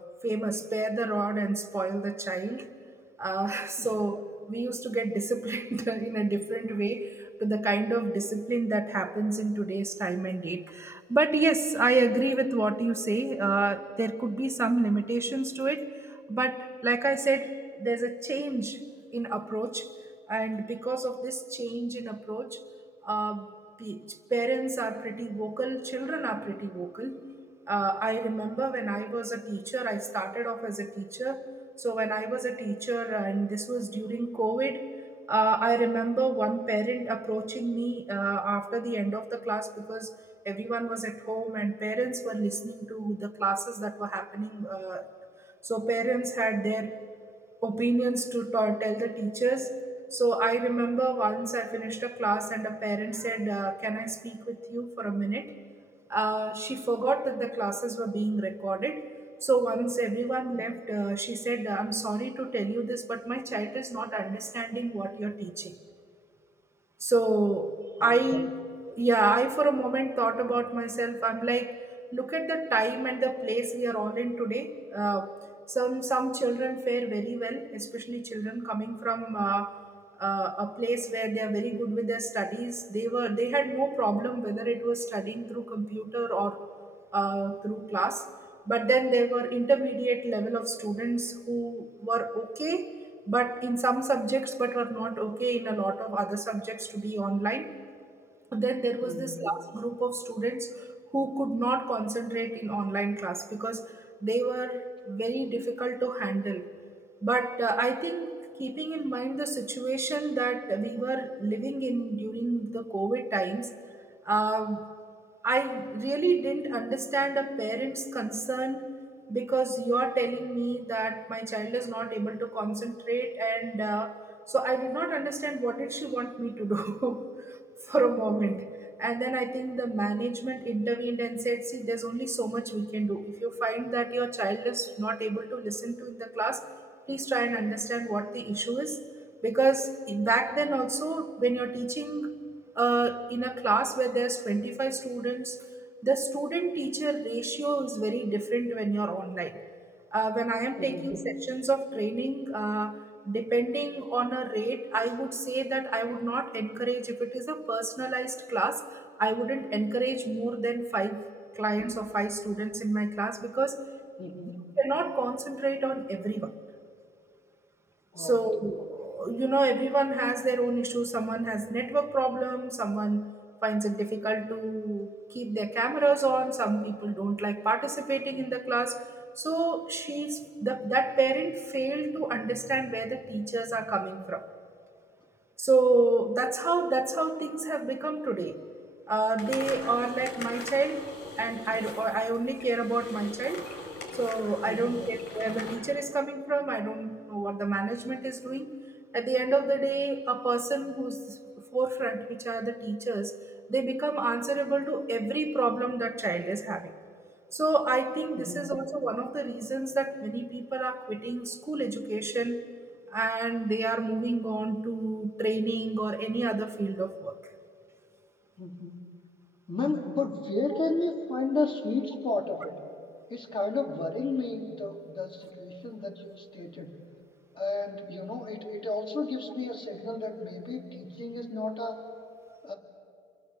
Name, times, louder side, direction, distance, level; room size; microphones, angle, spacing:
voice 1, 0.0-2.8 3.2-4.2 4.5-17.5 17.8-18.8 19.1-19.9 20.3-22.6 23.0-23.5 23.8-27.3 27.7-31.5 31.8-34.8 35.3-40.1 40.4-45.1 45.6-47.0 47.6-49.8 50.1-55.5 56.1-59.0 59.4-65.8 67.0-68.5 68.9-71.8 72.1-75.3 75.7-79.8 80.2-86.6 87.1-88.3 88.7-92.9 93.3-97.7 98.5-100.9 101.1-106.7 107.2-113.7 114.2-114.9 115.4-118.9 119.3-124.2 124.5-127.6 127.9-128.7 129.0-136.7 137.1-139.0 139.4-142.3 142.7-145.6 146.0-149.6 150.1-161.2 161.5-163.8 164.8-166.5 168.2-173.3 173.6-179.1 179.4-184.5 185.6-188.6 189.1-191.1 191.4-193.7 194.1-198.7 199.1-201.4 201.7-203.4 203.7-206.9 207.5-212.6 213.1-217.3, right 3 dB, 15° right, 1.5 m, -29 dB
voice 2, 99.0-99.3 150.8-151.1 164.2-164.5 168.1-168.4 194.7-195.0 208.4-208.7 218.6-219.0 219.7-222.7 223.3-226.9 227.5-232.0 232.6-232.7, left 3 dB, 30° left, 3.7 m, -33 dB
sound 1, 189.4-195.8, left 3 dB, 75° left, 4.8 m, -40 dB
28.5 x 23.0 x 7.2 m
cardioid pair, 110°, 17 cm